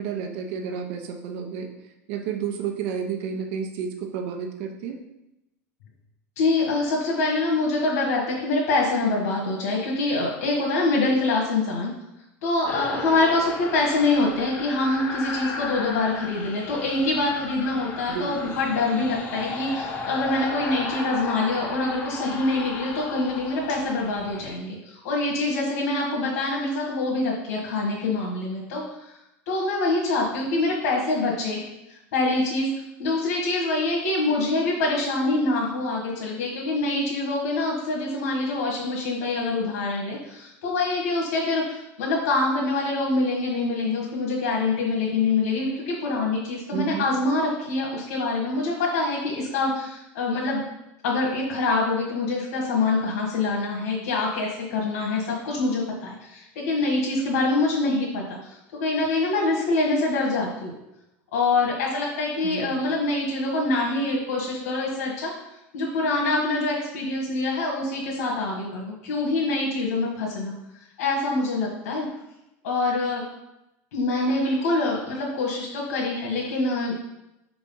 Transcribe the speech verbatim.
डर रहता है कि अगर आप असफल हो गए या फिर दूसरों की राय भी कहीं न कहीं इस चीज़ को प्रभावित करती है? जी अ, सबसे पहले ना मुझे तो डर रहता है कि मेरे पैसे ना बर्बाद हो जाए क्योंकि अ, एक होता है ना मिडिल क्लास इंसान, तो अ, हमारे पास उतने पैसे नहीं होते हैं कि हम किसी चीज़ को दो दो बार खरीद लें। तो एक ही बार खरीदना होता है तो बिल्कुल। बहुत डर भी लगता है कि अगर मैंने कोई नई चीज़ आज़मा ली और अगर वो सही नहीं निकली तो कहीं न कहीं मेरे पैसे बर्बाद हो जाएँगे। और ये चीज़ जैसे कि मैंने आपको बताया ना मेरे साथ हो भी रखी है खाने के मामले में तो। तो मैं वही चाहती हूँ कि मेरे पैसे बचे, पहली चीज़। दूसरी चीज़ वही है कि मुझे भी परेशानी ना हो आगे चल के क्योंकि नई चीज़ों के ना अक्सर जैसे मान लीजिए वॉशिंग मशीन का ही अगर उदाहरण लें, तो वही है कि उसके फिर मतलब काम करने वाले लोग मिलेंगे, नहीं मिलेंगे, उसकी मुझे गारंटी मिलेगी, नहीं मिलेगी क्योंकि पुरानी चीज़ तो हुँ, मैंने हुँ। आज़मा रखी है उसके बारे में मुझे पता है कि इसका अ, मतलब अगर ये खराब हो गई तो मुझे इसका सामान कहाँ से लाना है, क्या कैसे करना है, सब कुछ मुझे पता है। लेकिन नई चीज़ के बारे में मुझे नहीं पता। तो कहीं न कहीं ना मैं रिस्क लेने से डर जाती हूँ। और ऐसा लगता है कि जी। अ, मतलब नई चीज़ों को ना ही कोशिश करो, इससे अच्छा जो पुराना अपना जो एक्सपीरियंस लिया है उसी के साथ आगे बढ़ो। क्यों ही नई चीज़ों में फँसना, ऐसा मुझे लगता है। और अ, मैंने बिल्कुल अ, मतलब कोशिश तो करी है लेकिन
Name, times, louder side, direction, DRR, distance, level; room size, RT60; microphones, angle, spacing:
voice 1, 0.0-1.7 2.1-5.0 18.1-18.6 46.7-47.1 62.4-62.8, right 7 dB, 60° right, 5 dB, 0.8 m, -31 dB
voice 2, 6.4-11.9 12.4-29.2 29.5-31.6 31.9-32.7 33.0-50.6 51.0-60.7 61.3-65.3 65.7-70.5 71.0-72.1 72.6-73.2 73.9-77.0, left 2 dB, 85° left, -3 dB, 1.6 m, -25 dB
sound 1, 12.7-24.6, left 4 dB, 20° left, 0.6 m, -35 dB
4.7 x 4.0 x 5.5 m, 0.90 s
supercardioid pair, 170°, 8 cm